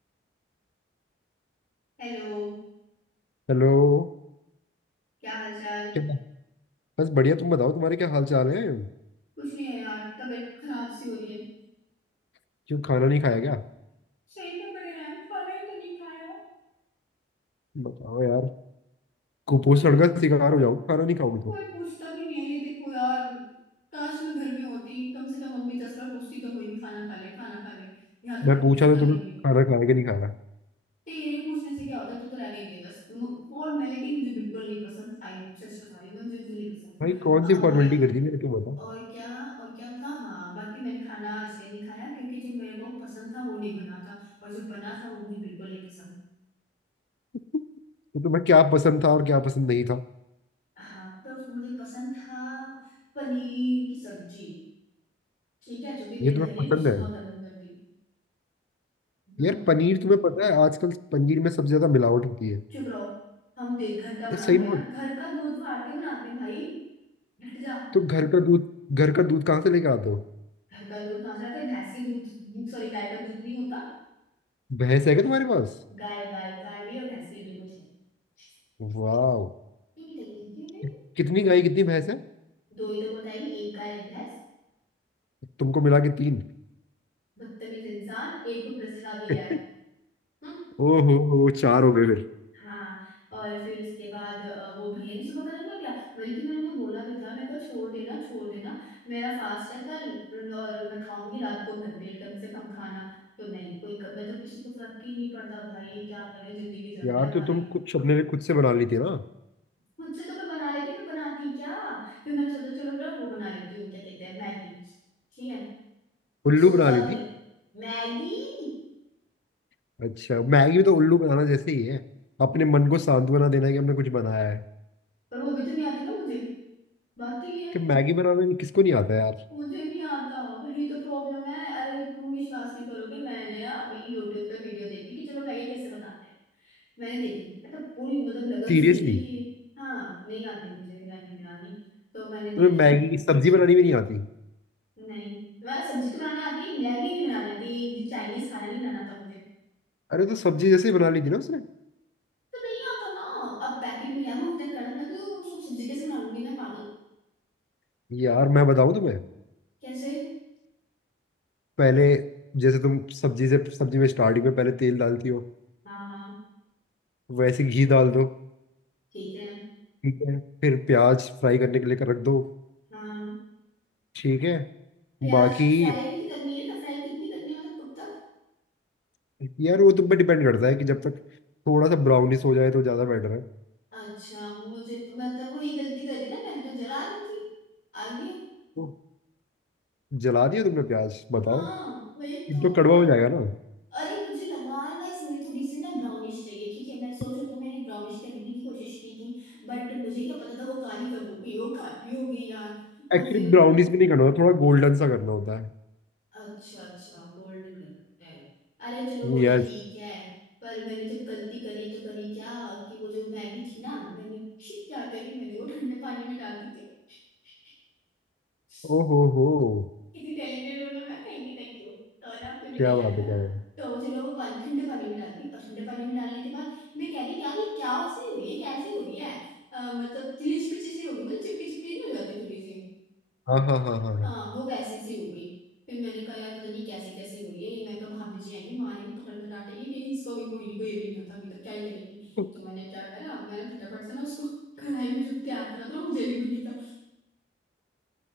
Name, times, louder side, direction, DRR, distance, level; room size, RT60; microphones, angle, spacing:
voice 1, 2.0-2.6 5.2-6.0 9.4-11.5 14.3-16.4 19.7-19.9 21.5-23.4 23.9-27.9 28.2-29.4 31.1-37.2 37.4-38.1 38.8-46.1 50.8-52.8 53.1-54.6 55.6-57.7 59.3-59.8 62.7-63.1 63.6-66.7 67.4-67.9 70.7-73.9 75.9-77.7 78.4-78.5 80.0-80.9 82.7-84.3 87.4-89.6 90.4-90.6 92.5-107.6 110.0-114.8 115.3-115.6 116.6-117.2 117.7-118.7 125.3-126.5 127.2-127.8 129.5-136.3 136.6-141.8 142.1-142.9 145.0-149.4 152.5-156.8 159.8-160.2 165.8-166.3 169.1-169.6 172.9-173.3 175.2-178.1 183.9-187.5 187.9-188.4 191.4-193.2 193.9-202.7 203.1-203.6 206.3-208.4 208.8-210.3 210.6-216.8 218.7-218.9 220.1-222.0 222.2-223.4 223.8-232.8 234.2-235.5 235.9-244.5 244.8-247.0, equal, 50° left, -6 dB, 5.8 m, -35 dB
voice 2, 3.5-4.1 6.0-6.2 7.0-8.9 12.7-13.6 17.8-18.5 19.5-21.4 28.4-30.3 37.0-38.8 48.1-50.0 56.2-57.0 59.4-62.6 64.5-64.8 67.9-70.2 74.7-75.7 78.8-79.5 81.2-82.2 85.6-86.4 89.3-89.6 90.8-92.2 107.0-109.2 116.4-117.0 120.0-122.0 122.4-124.6 127.7-129.4 138.7-139.2 142.6-144.3 150.1-151.7 158.1-159.2 161.8-162.2 162.5-165.4 167.3-168.3 170.0-172.5 174.2-174.6 175.2-175.9 179.4-181.2 181.7-183.4 188.8-188.9 190.1-191.7 192.5-193.6 203.1-205.7 209.2-209.7 218.8-219.9 222.8-223.6 233.5-234.3 242.4-242.5, left 4 dB, 80° left, 16 dB, 0.5 m, -21 dB
16.0 x 7.6 x 9.4 m, 0.89 s
head